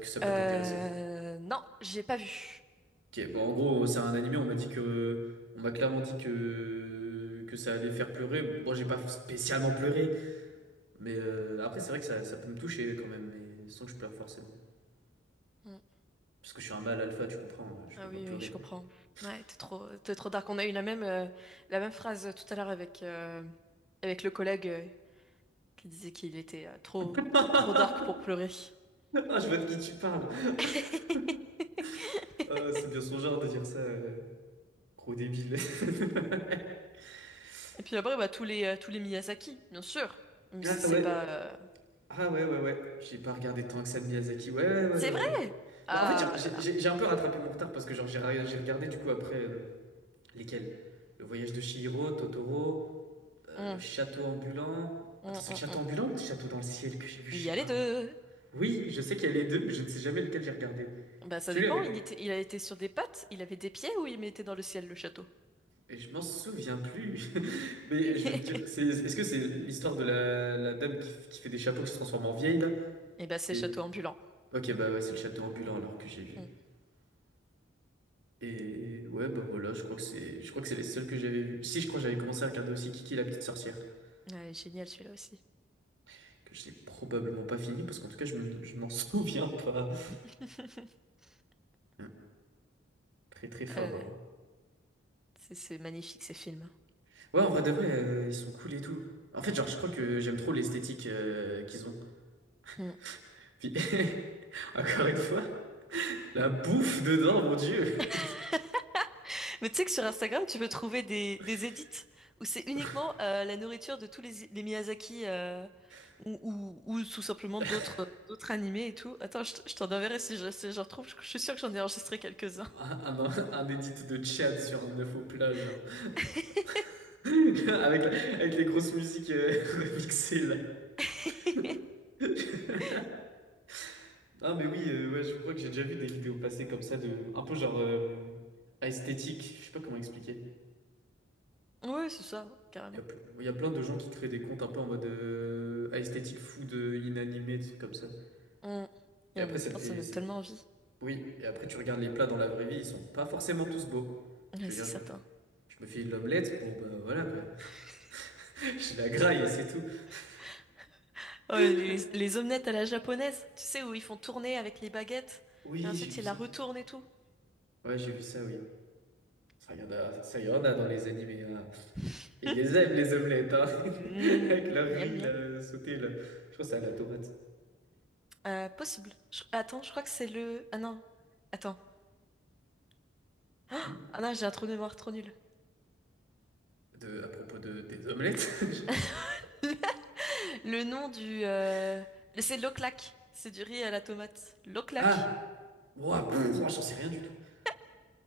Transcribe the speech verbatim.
que ça peut t'intéresser. Euh, non, j'ai pas vu. Ok, bon, en gros, c'est un animé, on m'a dit que, on m'a clairement dit que, que ça allait faire pleurer. Moi, j'ai pas spécialement pleuré, mais euh, après, c'est vrai que ça, ça peut me toucher quand même, mais sans que je pleure forcément. Mm. Parce que je suis un mâle alpha, tu comprends, je Ah peux pas oui, oui, je pleurer. comprends. Ouais, t'es trop, t'es trop dark. On a eu la même, euh, la même phrase tout à l'heure avec, euh, avec le collègue euh, qui disait qu'il était euh, trop, trop dark pour pleurer. Ah, je vois de qui tu parles. Ah, c'est bien son genre de dire ça, euh, gros débile. Et puis après, bah, tous les, euh, tous les Miyazaki, bien sûr. Même si Ah c'est pas. ouais, euh, ah ouais, ouais, ouais. J'ai pas regardé tant que ça de Miyazaki. Ouais, ouais, ouais, C'est ouais. vrai! Bah, en fait, j'ai Ah, j'ai- j'ai un peu rattrapé mon retard parce que genre j'ai ra- j'ai regardé du coup après euh, lesquels? Le voyage de Chihiro, Totoro, euh, hum, Château ambulant. Attends, hum, c'est le hum, château hum. ambulant ou le château dans le ciel que j'ai vu, je Il y sais a les pas. deux. Oui, je sais qu'il y a les deux, mais je ne sais jamais lequel j'ai regardé. Bah, ça Celui dépend. avec. Il était, il a été sur des pattes, il avait des pieds ou il mettait dans le ciel le château? Et je m'en souviens plus. Mais je vais te dire, c'est- est-ce que c'est l'histoire de la, la dame qui, qui fait des chapeaux qui se transforment en vieille là? Et bah, c'est château Et. ambulant. Ok, bah ouais, c'est le château ambulant alors que j'ai vu. Hum. Et ouais, bah voilà, je crois que c'est, je crois que c'est les seuls que j'avais vus. Si, je crois que j'avais commencé à regarder aussi Kiki la petite sorcière, Ouais, génial celui-là aussi. que j'ai probablement pas fini parce qu'en tout cas, je me- je m'en souviens pas. Hum, Très très fort, Euh, hein. c'est c'est magnifique ces films. Ouais, en vrai de vrai, euh, ils sont cool et tout. En fait, genre, je crois que j'aime trop l'esthétique euh, qu'ils ont. Hum. Puis, encore une fois, la bouffe dedans, mon Dieu. Mais tu sais que sur Instagram, tu peux trouver des, des edits où c'est uniquement euh, la nourriture de tous les, les Miyazaki euh, ou, ou, ou tout simplement d'autres d'autres animés et tout. Attends, je, t- je t'en enverrai si je, si je retrouve. Je, je suis sûre que j'en ai enregistré quelques-uns. Un, un, un edit de Tchad sur un œuf au plat, genre. Avec, la- avec les grosses musiques euh, remixées, là. Ah, mais oui, euh, ouais, je crois que j'ai déjà vu des vidéos passer comme ça, de, un peu genre euh, esthétique, je sais pas comment expliquer. Ouais, c'est ça, Il y a, carrément. ple- il y a plein de gens qui créent des comptes un peu en mode euh, esthétique food euh, inanimé, des trucs comme ça. Hum. Et Et en après, même ça te temps, ça fait. donne c'est- tellement envie. Oui, et après, tu regardes les plats dans la vraie vie, ils sont pas forcément tous beaux. Je Ouais, veux c'est dire, je, certain. je me fais une omelette, bon, bah voilà, quoi. Je la graille et c'est tout. Oh, les, les omelettes à la japonaise, tu sais, où ils font tourner avec les baguettes et Oui, j'ai ensuite vu ils la ça. retournent et tout. Ouais, j'ai vu ça, oui. Ça y en a, ça y en a dans les animés, hein. Ils les aiment, les omelettes, hein. Avec Hum, leur miam riz, miam. là, sauté, là. Je crois que c'est à la tomate. Euh, possible. Je- Attends, je crois que c'est le. Ah non. Attends. Hmm. Ah non, j'ai un trou de mémoire trop nul. De, à propos de, des omelettes. Le nom du. euh, le- C'est l'oclac. C'est du riz à la tomate. L'oclac. Ah! Ouah, pff, moi, j'en sais rien du tout.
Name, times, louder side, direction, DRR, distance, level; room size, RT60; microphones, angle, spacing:
voice 1, 0.2-2.6 15.6-15.8 18.0-18.9 19.2-23.6 24.0-24.9 25.8-27.2 27.5-27.9 28.3-28.7 30.6-31.0 31.9-32.5 37.7-40.2 40.5-41.7 45.0-45.5 45.9-46.6 53.6-53.8 55.2-55.8 57.3-58.2 61.2-65.3 68.0-68.6 73.2-74.1 76.4-76.5 84.3-85.3 90.1-90.9 93.7-94.1 95.5-96.7 102.8-103.0 108.1-122.7 125.5-125.8 126.2-126.9 131.0-131.7 132.8-133.0 141.8-143.0 148.6-148.9 149.3-150.6 154.5-155.2 157.6-158.1 160.1-160.9 161.1-165.4 165.8-167.0 171.9-172.6 173.9-175.4 178.4-181.0 181.6-181.8 183.7-185.3 188.9-192.1 192.3-194.3 194.6-195.2 197.6-197.7, equal, ahead, 9 dB, 1.0 m, -37 dB
voice 2, 3.1-5.2 5.5-10.4 10.9-14.1 14.4-14.5 16.4-17.9 18.3-18.6 19.2-19.3 27.1-27.9 29.1-30.7 31.8-32.0 32.5-34.3 35.0-36.6 37.0-37.7 40.6-41.1 42.1-45.3 45.9-49.7 50.3-50.7 51.2-52.8 53.5-54.9 55.3-57.7 58.5-60.9 61.5-61.8 65.9-72.7 73.5-73.6 74.5-76.4 78.4-83.8 86.1-90.2 92.0-92.1 93.4-94.1 97.2-99.0 99.3-101.9 102.7-102.8 103.0-104.2 104.5-105.5 105.9-108.0 112.8-113.0 115.9-116.1 117.6-117.9 122.7-126.1 127.2-130.6 132.2-133.0 133.7-134.1 134.4-138.4 138.8-140.4 142.9-148.1 149.4-150.1 151.0-154.1 154.7-155.0 155.8-157.8 158.1-160.4 161.5-161.7 165.6-166.3 167.8-168.6 169.7-171.8 172.4-177.2 183.8-184.0 187.0-188.8 191.7-191.8 195.0-195.2 196.0-197.2, right 2 dB, 75° right, 4 dB, 3.7 m, -33 dB
29.5 x 19.5 x 7.9 m, 1.4 s
head